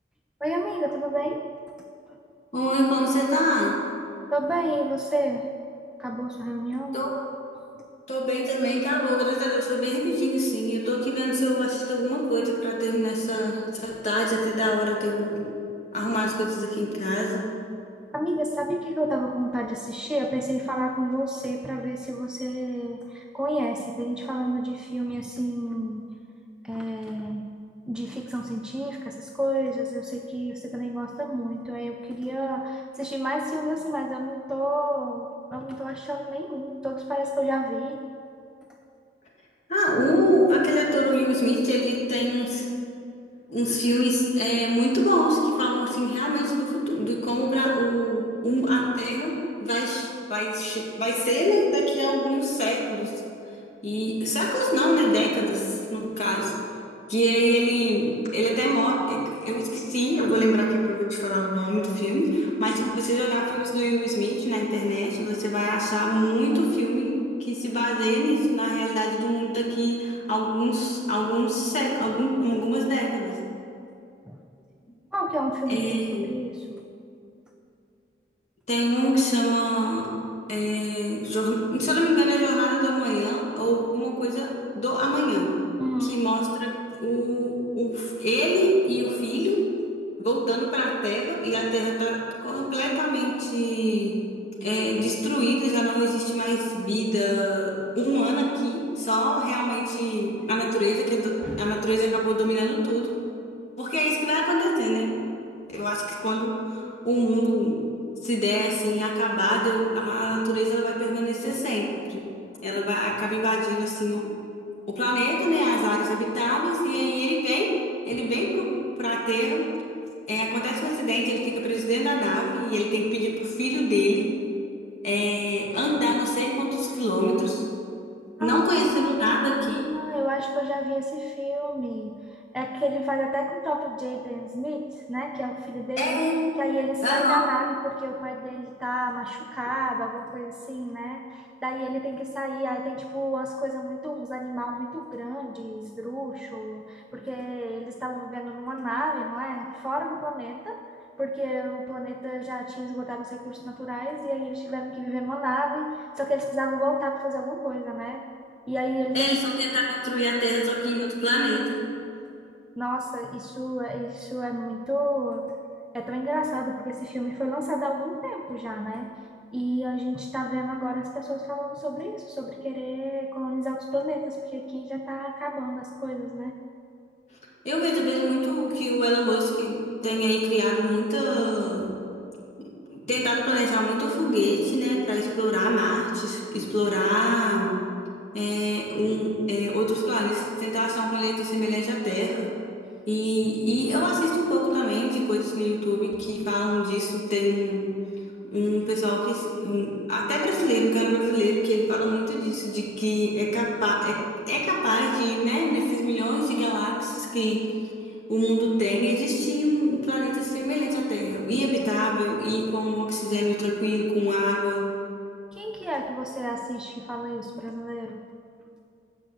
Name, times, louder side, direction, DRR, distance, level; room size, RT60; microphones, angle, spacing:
voice 1, 0.4-1.4 4.3-5.5 6.0-7.0 18.1-26.1 26.6-27.4 27.9-38.0 62.8-63.0 74.2-74.4 75.1-76.8 85.8-86.2 101.4-101.7 112.7-112.8 118.1-118.2 128.4-136.2 136.6-150.8 151.2-158.2 158.7-159.3 162.8-165.5 165.9-169.1 169.5-176.5 215.5-218.2, equal, 5° right, 1 dB, 0.6 m, -30 dB
voice 2, 2.5-3.7 6.9-7.1 8.1-15.4 15.9-17.5 39.7-42.7 43.5-49.3 49.6-53.1 53.8-56.5 57.1-73.4 75.7-76.3 78.7-80.1 80.5-84.5 84.7-85.5 86.0-89.6 90.2-94.2 94.6-103.1 103.8-105.2 105.7-107.8 108.2-112.3 112.6-114.3 114.9-117.7 118.0-119.6 120.3-124.2 125.0-127.6 128.4-129.8 136.0-136.4 137.0-137.5 159.1-161.9 177.6-179.8 180.0-182.0 182.9-187.8 188.3-192.5 193.1-197.8 198.4-204.2 204.5-207.6 208.3-214.8, equal, 40° left, -2 dB, 2.4 m, -25 dB
15.5 x 6.2 x 7.8 m, 2.6 s
head